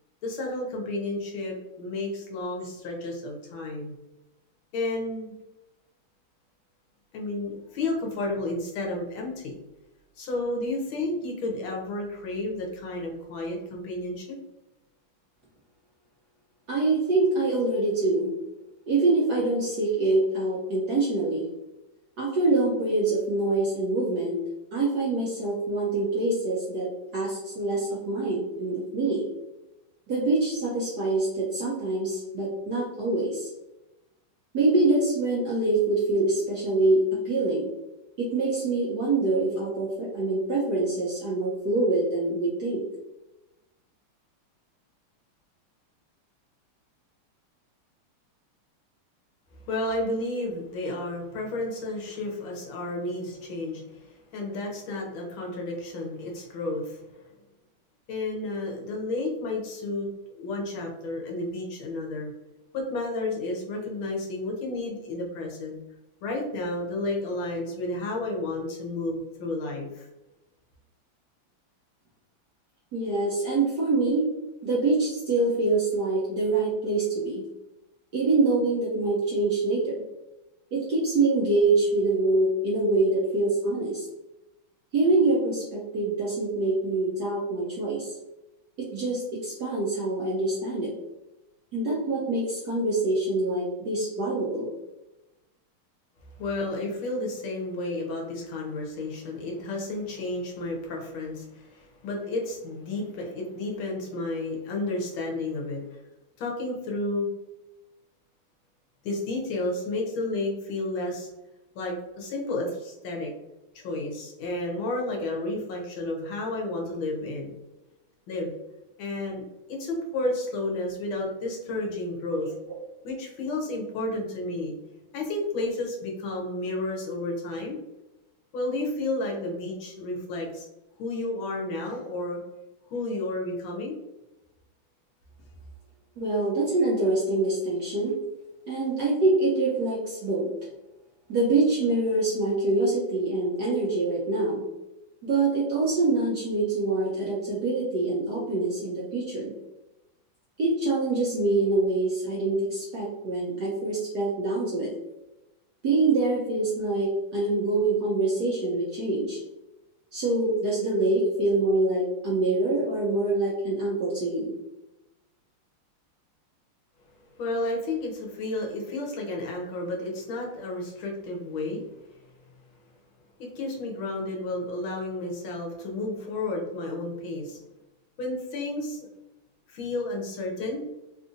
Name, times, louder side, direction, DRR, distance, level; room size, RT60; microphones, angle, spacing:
voice 1, 0.2-3.9 4.7-5.3 7.1-9.5 10.2-14.4 49.6-57.3 58.1-62.3 62.7-65.8 66.2-70.1 96.4-106.0 106.4-107.3 109.0-111.3 111.7-113.3 113.7-117.5 118.3-118.5 119.0-119.4 119.7-122.5 123.0-124.7 125.1-127.8 128.5-130.7 131.0-132.4 132.9-134.0 167.4-171.8 173.4-177.6 178.2-179.0 179.7-180.8, left 2 dB, 70° left, 0 dB, 1.4 m, -31 dB
voice 2, 16.7-18.3 18.9-21.5 22.2-24.4 24.7-29.2 30.1-33.5 34.5-37.7 38.2-42.8 72.9-74.3 74.6-77.5 78.1-80.0 80.7-84.1 84.9-88.2 88.8-90.9 91.7-94.7 122.4-122.5 136.2-138.2 138.7-140.5 141.3-144.7 145.2-149.5 150.6-154.9 155.8-159.4 160.1-164.5, right 2 dB, 70° right, -6 dB, 0.9 m, -25 dB
3.6 x 2.5 x 2.5 m, 0.96 s
omnidirectional pair, 2.4 m